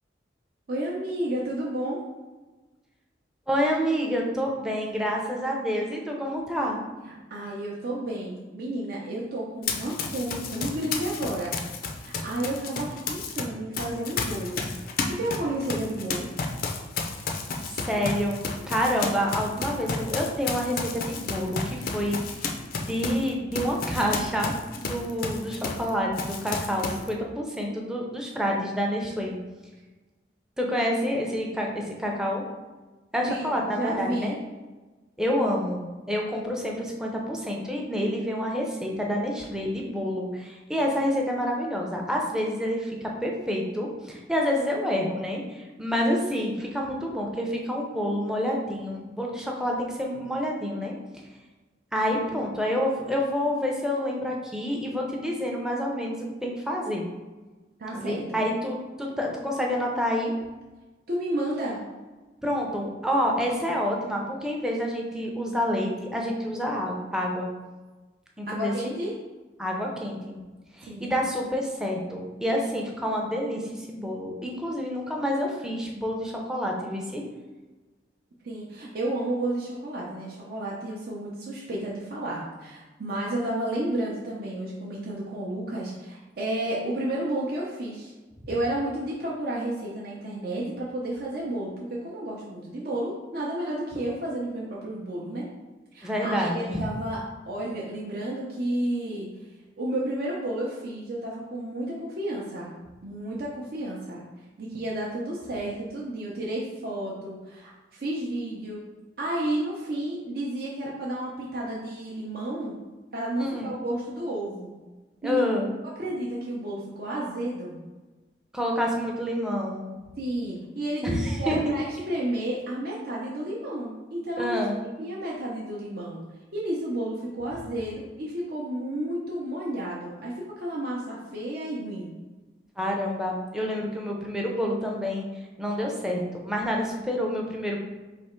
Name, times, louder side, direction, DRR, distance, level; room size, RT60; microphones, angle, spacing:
voice 1, 0.7-2.0 7.0-11.6 12.0-16.3 33.2-34.3 57.8-58.4 61.1-61.8 68.5-69.1 70.8-71.1 78.4-88.1 88.5-95.4 95.9-97.2 97.5-99.3 99.8-102.8 103.0-104.2 104.6-108.8 109.2-112.8 113.1-114.7 115.2-115.4 116.0-117.8 120.2-124.6 125.0-126.2 126.5-132.1, right 1 dB, 55° right, -5 dB, 0.6 m, -31 dB
voice 2, 3.5-6.8 17.6-22.5 22.7-29.4 30.6-32.4 33.1-34.3 35.2-50.9 51.9-57.0 57.9-60.3 62.4-67.5 68.4-68.9 69.6-70.4 70.7-77.2 96.0-96.9 113.4-113.8 115.2-115.7 118.5-119.9 121.0-121.8 124.4-124.8 132.8-135.2 135.6-137.8, equal, 5° right, -1 dB, 0.5 m, -28 dB
Run, 9.6-13.4 13.7-25.9 26.2-27.1, left 4 dB, 50° left, 0.4 m, -32 dB
3.4 x 2.8 x 4.3 m, 1.2 s
head